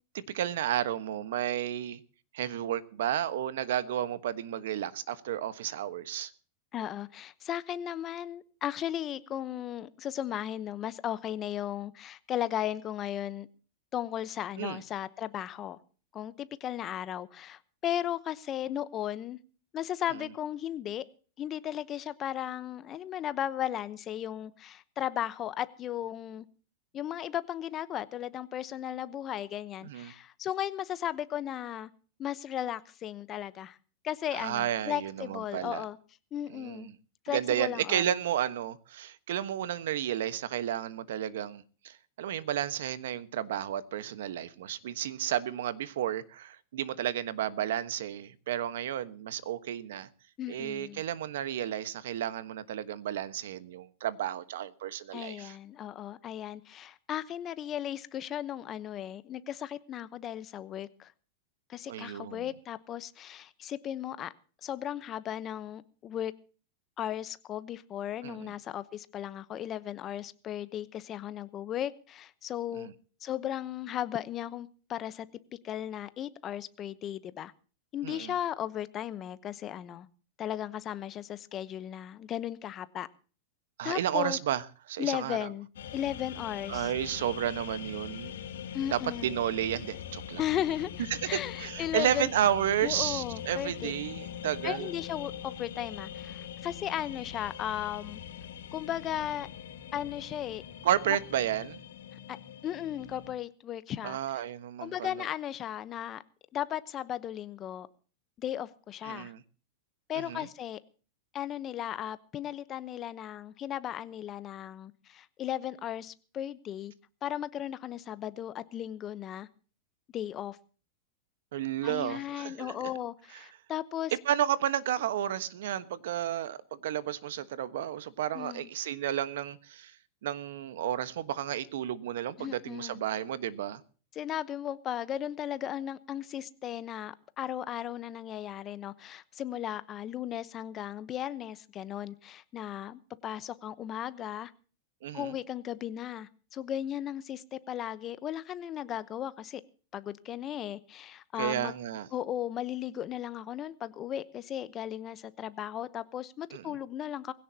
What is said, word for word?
tipikal na araw mo, may heavy work ba o nagagawa mo pa ding mag-relax after office hours? Oo. Sa'kin naman, actually kung susumahin 'no, mas okey na yung kalagayan ko ngayon tungkol sa ano, Hmm, sa trabaho, kung tipikal na araw. Pero kasi noon, masasabi mm. kong hindi. Hindi talaga siya parang alam mo nababalanse yung trabaho at yung yung mga iba pang ginagawa tulad ng personal na buhay, ganyan. Mhm. So ngayon masasabi ko na mas relaxing talaga. Kasi ano, Ay, yun naman flexible, pala. oo. Mm, Mm, ganda flexible 'yan. ang Eh, kailan oras. mo ano, kailan mo unang na-realize na kailangan mo talagang, alam mo yun, balansehin na yung trabaho at personal life mo? Spe since sabi mo nga before, hindi mo talaga nababalanse, pero ngayon mas okey na. Eh, Mm. kailan mo na-realize na kailangan mo na talagang balansehin yung trabaho tsaka yung personal life? Ayan, oo, ayan. Akin na-realize ko siya nung ano, eh, nagkasakit na ako dahil sa work. Kasi kaka-work Ayun. tapos isipin mo, ah, sobrang haba ng work hours ko before nung Mm, nasa office pa lang ako, eleven hours per day kasi ako nagwo-work. So, hmm. sobrang haba niya kumpara sa tipikal na eight hours per day, 'di ba? Hindi Mm, siya overtime, eh, kasi ano, talagang kasama siya sa schedule na gano'n kahaba. ah, ilang oras Tapos ba sa isang araw? eleven, eleven hours. Ay, sobra naman yun. Dapat Mm. dinole yan, 'di, joke lang. Eleven eleven hours oo, per day. everyday, Pero tagal. hindi siya wo overtime, ah. Kasi ano siya, um, kumbaga ano siya, eh, Corporate ba yan? ah mm, corporate work siya. Ah, ayun naman Kumbaga pala. na ano siya, na dapat Sabado, Linggo, day off ko siya. Mm, Pero mhm. kasi ano nila, ah, pinalitan nila ng hinabaan nila ng eleven hours per day para magkaroon ako ng Sabado at Linggo na day off. Hala. Ayan, oo. Tapos Eh, paano ka pa nagkaka-oras niyan pagka pagkalabas mo sa trabaho? So, parang ang hmm, iksi na lang ng ng oras mo, baka nga itulog mo na lang pagdating mo sa mm. bahay mo, 'di ba? Sinabi mo pa, gano'n talaga ang ng ang siste na araw-araw na nangyayari 'no. Simula, ah, Lunes hanggang Biyernes gano'n, na papasok kang umaga, Mhm. uuwi kang gabi na. So, ganyan ang siste palagi. Wala ka ng nagagawa kasi pagod ka na, eh. Ah, Kaya mag nga. oo, maliligo na lang ako no'n pag-uwi kasi galing nga sa trabaho tapos Mm. matutulog na lang.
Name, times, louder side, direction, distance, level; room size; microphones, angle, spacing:
voice 1, 0.1-2.0 2.3-6.3 14.6-14.8 29.8-30.1 34.3-35.8 36.5-36.9 37.3-50.1 50.5-55.5 61.9-62.4 68.2-68.5 72.7-72.9 78.0-78.3 83.8-84.6 84.9-85.4 86.7-88.4 88.9-90.4 91.1-94.9 100.8-101.8 104.0-105.2 109.0-109.4 110.1-110.5 121.5-122.7 124.2-129.9 130.2-133.8 145.0-145.3 151.4-152.1 156.5-156.6, right 11 dB, 70° right, 1.3 m, -32 dB
voice 2, 6.7-13.5 13.9-15.8 16.1-19.4 19.7-21.0 21.4-26.5 26.9-31.9 32.2-33.8 34.0-36.0 36.3-36.9 37.2-38.0 50.4-51.0 55.1-61.1 61.7-64.3 64.6-66.3 67.0-72.9 73.2-75.3 75.6-77.5 77.9-80.1 80.4-83.1 83.8-84.4 85.0-85.7 85.9-86.9 88.7-89.3 90.4-90.9 91.3-92.3 92.8-93.9 94.6-98.2 98.7-99.5 99.9-100.6 102.3-102.4 102.6-104.2 104.8-106.2 106.5-107.9 108.4-109.3 110.1-110.8 111.3-116.9 117.2-119.5 120.1-120.6 121.8-124.1 128.3-128.7 132.4-133.0 134.1-144.5 145.1-149.6 149.9-151.7 152.1-157.3, left 11 dB, 25° left, 0.9 m, -36 dB
sound 1, 85.7-103.3, left 9 dB, 90° left, 3.3 m, -43 dB
20.5 x 16.5 x 2.9 m
supercardioid pair, 160°, 0 cm